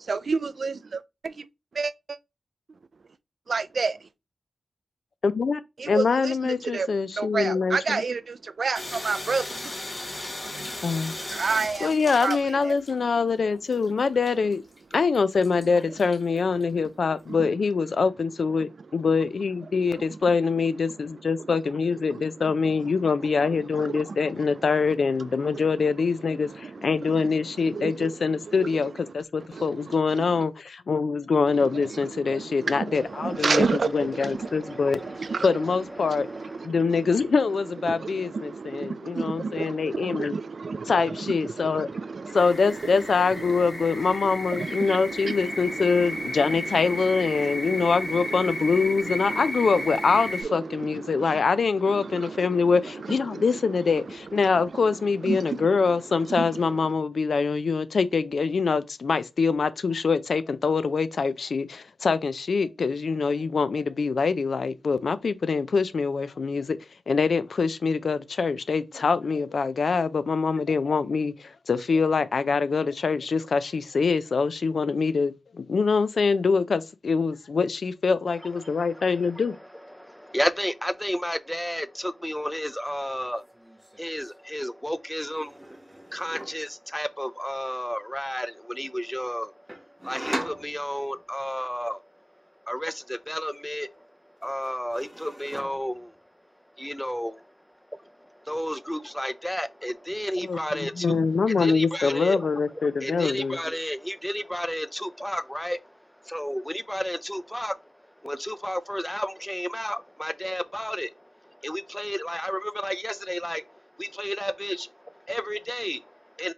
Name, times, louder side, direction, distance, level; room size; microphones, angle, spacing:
voice 1, 0.0-1.5 1.7-2.2 3.5-4.1 5.8-6.9 7.2-9.8 10.4-11.9 12.2-12.7 15.9-16.0 17.3-17.5 18.8-18.9 20.1-20.2 20.9-21.6 21.9-29.1 29.5-30.4 31.5-37.4 37.9-56.9, right 4 dB, 70° right, 0.4 m, -33 dB
voice 2, 5.2-5.6 5.9-8.0 10.8-11.1 11.8-14.6 14.9-33.7 33.9-35.0 35.4-36.3 36.6-40.3 40.9-41.9 42.3-66.8 67.1-79.5 100.5-100.6 101.0-103.6, left 5 dB, 75° left, 0.4 m, -24 dB
sound 1, 8.7-13.2 13.7-16.7, left 1 dB, 35° left, 2.7 m, -37 dB
voice 3, 34.2-36.7 78.4-83.5 83.9-92.1 92.6-94.1 94.4-96.2 96.8-97.5 97.9-101.2 101.5-102.5 103.0-116.5, equal, 5° left, 0.5 m, -33 dB
sound 2, 42.3-50.4, left 1 dB, 50° left, 2.1 m, -34 dB
sound 3, 83.0-83.3 83.5-84.3 85.3-86.7 89.7-91.3 93.5-94.1 94.4-96.1, right 1 dB, 10° right, 1.0 m, -39 dB
5.0 x 3.0 x 2.9 m
cardioid pair, 40°, 0 cm